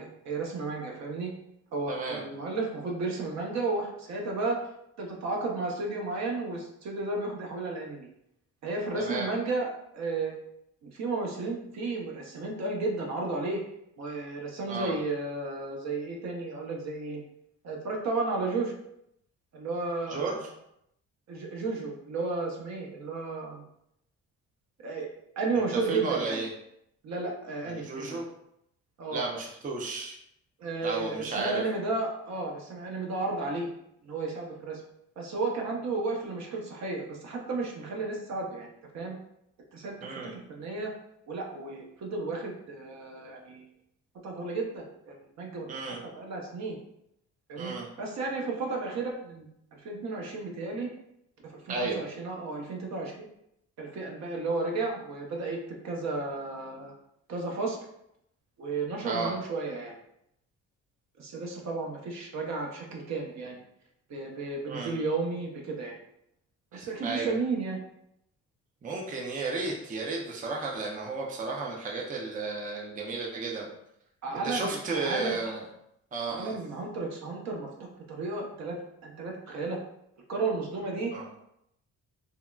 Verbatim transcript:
هي رسم مانجا فاهمني. هو تمام. المؤلف المفروض بيرسم المانجا، وساعتها بقى انت بتتعاقد مع استوديو معين، والاستوديو ده بياخد يحولها لانمي. فهي في الرسم تمام. المانجا آه، في ممثلين في رسامين تقال جدا عرضوا عليه، ورسام اه زي آه، زي ايه تاني اقول لك زي ايه. اتفرجت طبعا على جوجو اللي هو جورج. ج- جوجو اللي هو اسمه ايه اللي هو آه، انمي ده مشهور فيلم جدا ولا يعني. ايه؟ لا لا آه، انمي انمي. جوجو. لا اه ما شفتوش، او آه، مش رسام عارف. الانمي ده اه رسام الانمي ده عرض عليه ان هو يساعده في الرسم، بس هو كان عنده واقف لمشكله صحيه، بس حتى مش مخلي الناس تساعده يعني انت فاهم. انت ساعدته في حياتك امم الفنيه، ولا وفضل واخد آه، يعني فتره طويله جدا. المانجا امم متوقفه بقالها سنين فاهمني. امم بس يعني في الفتره الاخيره من ألفين واتنين وعشرين بيتهيألي ده في ايوه. ألفين وخمسة وعشرين او ألفين وتلاتة وعشرين، كان في انباء اللي هو رجع وبدأ يكتب كذا كذا فصل، ونشر منهم اه شويه يعني. بس لسه طبعا مفيش رجعة بشكل كامل يعني، ب- ب- بنزول امم يومي بكده يعني. بس اكيد ايوه. مستنيين يعني. ممكن، يا ريت يا ريت بصراحة، لأن هو بصراحة من الحاجات ال- الجميلة جدا. أنت عالم شفت عالم آه آه عالم هانتر اكس هانتر مفتوح بطريقه انت لا انت لا تتخيلها. القاره المظلومه دي آه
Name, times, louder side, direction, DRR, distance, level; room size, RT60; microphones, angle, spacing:
voice 1, 0.0-1.3 1.7-4.6 5.0-8.1 8.6-10.3 10.8-13.6 14.0-17.2 17.6-18.7 19.5-20.5 21.3-23.6 24.8-25.1 25.4-26.4 27.0-28.2 29.0-29.2 30.6-33.7 34.0-34.8 35.2-38.7 38.9-39.1 39.7-40.9 41.3-43.6 44.2-46.8 47.5-50.9 51.4-53.3 53.8-55.6 55.8-56.9 57.3-57.8 58.6-59.9 61.2-63.6 64.1-65.9 66.7-67.8 74.2-75.4 76.3-78.8 79.0-79.8 80.3-81.1, right 3 dB, 65° right, 0 dB, 0.7 m, -33 dB
voice 2, 1.9-2.2 9.0-9.3 14.7-15.0 20.1-20.4 25.5-25.6 25.9-26.5 27.7-28.3 29.1-30.2 30.8-31.6 40.0-40.3 45.7-46.0 47.6-47.9 51.7-52.0 59.0-59.4 64.7-64.9 66.7-67.3 68.8-73.7 74.3-75.6 76.1-76.5 81.1-81.3, right 3 dB, 25° right, -1 dB, 0.5 m, -33 dB
3.6 x 2.1 x 2.3 m, 0.78 s
cardioid pair, 90°, 30 cm